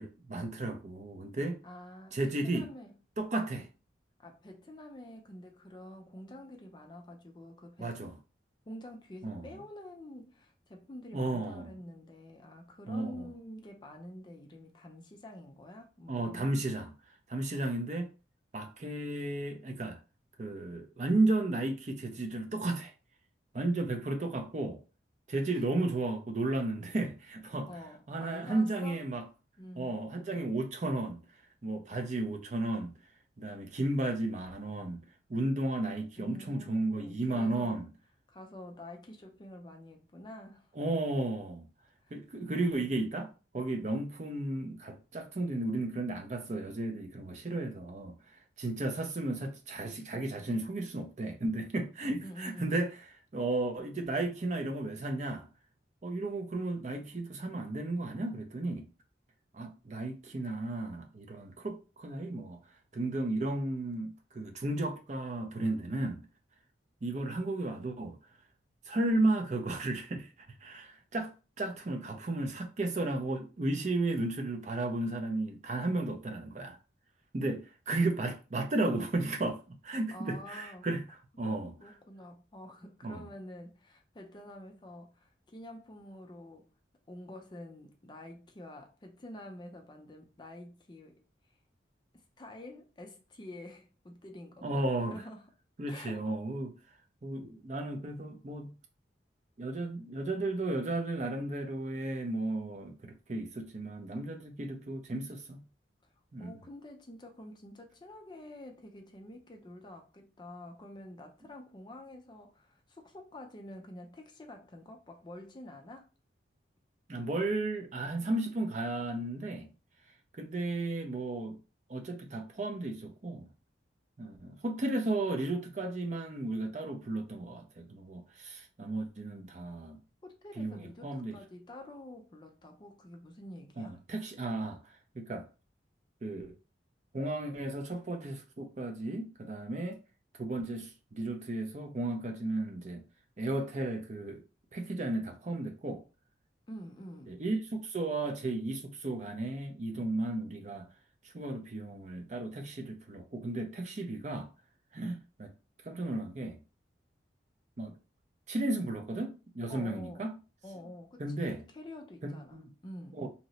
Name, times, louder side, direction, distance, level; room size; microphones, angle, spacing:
voice 1, 0.0-1.6 2.1-2.7 3.2-3.7 7.8-8.2 9.2-9.5 11.1-11.7 12.9-13.3 16.1-16.9 17.3-18.1 18.5-20.0 20.4-22.9 23.5-24.8 25.3-27.7 28.1-29.2 29.8-31.2 31.6-32.9 33.4-35.0 35.3-37.9 40.8-41.7 42.1-48.1 48.6-53.0 53.3-55.5 56.0-58.9 59.5-62.6 62.9-66.2 67.0-68.2 68.9-70.3 70.6-76.8 77.3-81.0 81.4-81.9 83.0-83.3 94.6-95.2 95.8-96.7 97.2-98.7 99.6-105.6 106.3-106.5 117.1-119.7 120.3-121.6 121.9-123.5 124.2-130.0 130.6-131.4 133.8-135.5 136.2-136.5 137.1-140.0 140.4-143.0 143.4-144.4 144.7-146.0 147.3-150.8 151.2-154.5 154.9-155.5 155.8-156.6 157.8-158.0 158.5-160.4 161.2-161.6 162.2-162.7 163.1-163.3, right 2 dB, 40° right, 0.5 m, -34 dB
voice 2, 1.6-2.9 4.2-7.9 8.7-16.6 25.5-25.7 27.7-29.0 29.6-29.9 36.2-37.8 38.3-40.7 42.0-42.1 42.4-42.9 52.2-52.8 80.1-80.9 81.5-86.7 87.1-91.2 92.1-95.5 95.9-96.2 106.4-116.1 130.2-134.0 146.7-147.4 159.7-160.3 160.6-163.2, left 1 dB, 25° left, 0.4 m, -48 dB
2.8 x 2.0 x 3.9 m
head